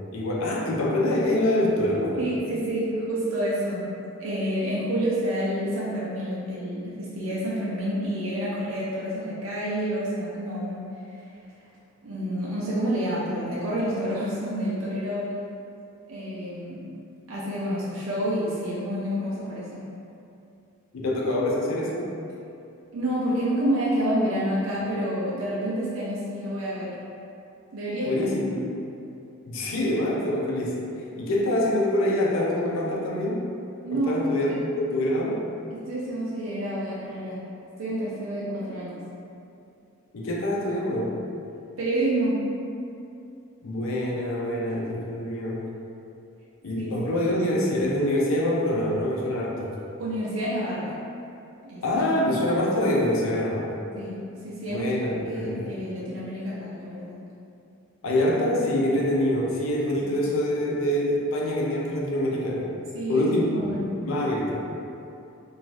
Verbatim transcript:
Igual, ah, tu también es, es esto, ¿no? Sí, sí, sí, justo eso. Eh, en julio se da el San Fermín, la, el- la festividad de San Fermín, y hay una corrida de toros en la calle, y luego se van como, mm, no, no sé cómo le llaman, pero donde corren los toros, donde el torero eh, hace, bueno, su show, y sí, es muy, muy famoso por eso. ¿Y te ha tocado presenciar eso? No, porque nunca me había quedado en verano acá, pero de repente este año sí lo voy a ver. Deberías venir. Buenísimo. Sí, además, estamos felices. ¿Y qué estás haciendo tú por allá? ¿Estás estudiando máster también? ¿O estás No, estudiando tu grado? estoy haciendo soy de grado de carrera. Estoy en tercero de cuatro años. ¿Y qué estás estudiando? Periodismo. Buena, buena, entretenido. Y Sí. Pamplona, ¿de qué universidad? Es de Universidad de Pamplona, ¿no? Me suena harto. Universidad de Navarra. Este, Ah, me suena más todavía Universidad de Navarra. sí, sí, sí, hay muchas Buena, de, buena. de Latinoamérica acá, la verdad. ¿Hay harta? Sí, qué entretenido. Sí, es bonito eso de, de, de España que tiene harta Latinoamérica. Por Sí, es último, súper bueno. más abierto.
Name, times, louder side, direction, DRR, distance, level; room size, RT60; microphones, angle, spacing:
voice 1, 0.1-2.3 20.9-22.0 28.0-28.7 29.5-30.8 31.2-33.5 33.9-35.4 40.1-41.1 43.6-45.6 46.6-49.8 51.8-53.8 54.7-55.8 58.0-62.7 63.1-64.6, left 1 dB, 80° left, -3 dB, 0.5 m, -25 dB
voice 2, 2.2-3.8 4.2-10.8 12.0-15.3 16.1-16.8 17.3-19.8 22.9-27.0 27.7-28.3 33.8-34.2 34.4-34.5 35.7-37.4 37.8-39.0 41.8-42.4 46.8-46.9 50.0-51.0 51.6-51.8 53.9-54.2 54.4-54.9 55.3-57.2 62.9-63.9, right 1 dB, 75° right, -7 dB, 0.5 m, -28 dB
2.5 x 2.3 x 3.1 m, 2.7 s
head